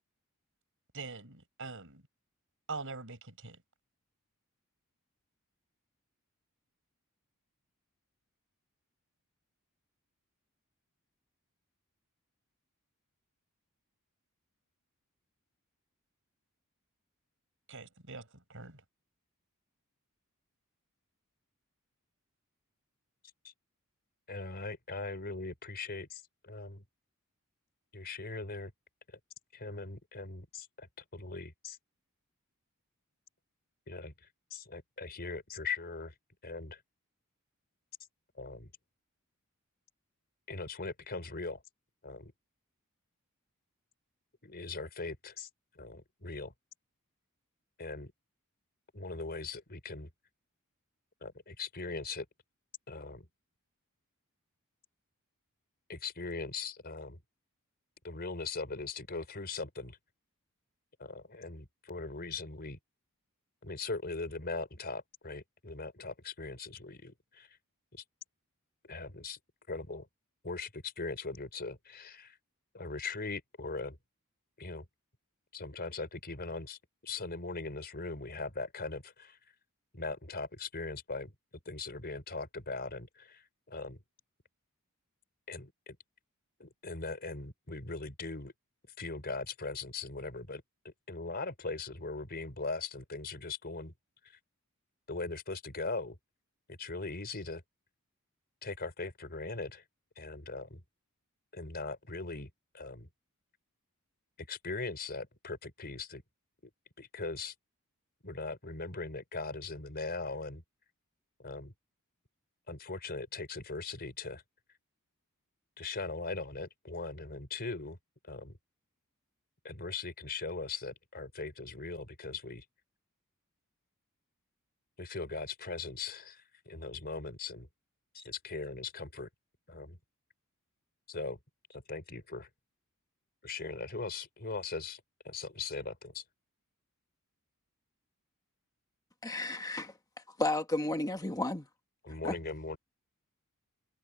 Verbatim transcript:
then um, I'll never be content. Okay, somebody else's turn. And I, I really appreciate um, your share there, Kim, and, and I totally, you know, I, I hear it for sure. And, um, you know, it's when it becomes real. Um, is our faith uh, real? And one of the ways that we can uh, experience it, um, experience um, the realness of it is to go through something. Uh, and for whatever reason, we, I mean, certainly the, the mountaintop, right? The mountaintop experiences where you just have this incredible worship experience, whether it's a, a retreat or a, you know, sometimes I think even on Sunday morning in this room, we have that kind of mountaintop experience by the things that are being talked about. And, um, and, it, and that, and we really do feel God's presence and whatever, but in a lot of places where we're being blessed and things are just going the way they're supposed to go, it's really easy to take our faith for granted and, um, and not really, um, experience that perfect peace to, because we're not remembering that God is in the now. And, um, unfortunately it takes adversity to, to shine a light on it, one, and then two, um, adversity can show us that our faith is real because we, we feel God's presence in those moments and his care and his comfort. Um, so uh, thank you for, for sharing that. Who else, who else has, has something to say about this? Wow, good morning, everyone. Good morning. Good morning.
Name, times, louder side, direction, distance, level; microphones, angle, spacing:
voice 1, 0.9-2.0 2.7-3.6 17.7-18.8, right 3 dB, 60° right, 7.8 m, -43 dB
voice 2, 24.3-26.8 27.9-28.7 29.5-30.9 31.1-31.8 33.9-34.1 34.5-36.1 36.4-36.8 38.4-38.7 40.5-41.6 42.0-42.3 44.4-45.5 45.8-46.5 47.8-48.1 48.9-50.1 51.2-52.2 52.9-53.3 55.9-57.2 58.0-60.0 61.0-62.8 63.6-67.5 67.9-68.0 68.9-69.4 69.7-70.1 70.4-72.4 72.7-74.0 74.6-74.8 75.5-79.4 79.9-81.3 81.6-84.0 85.5-86.0 86.6-88.5 89.0-93.9 95.1-96.2 96.7-97.6 98.6-99.8 100.2-100.8 101.5-103.1 104.5-106.2 107.0-107.5 108.2-110.6 111.4-111.7 112.7-114.4 115.8-118.0 118.3-118.6 119.6-122.6 125.0-127.7 128.1-129.3 129.7-130.0 131.1-131.4 131.7-132.5 133.4-135.0 135.2-136.2 142.0-142.8, left 3 dB, 45° left, 4.6 m, -40 dB
voice 3, 139.2-139.9 140.4-141.7 142.2-142.4, left 2 dB, 15° left, 1.7 m, -32 dB
head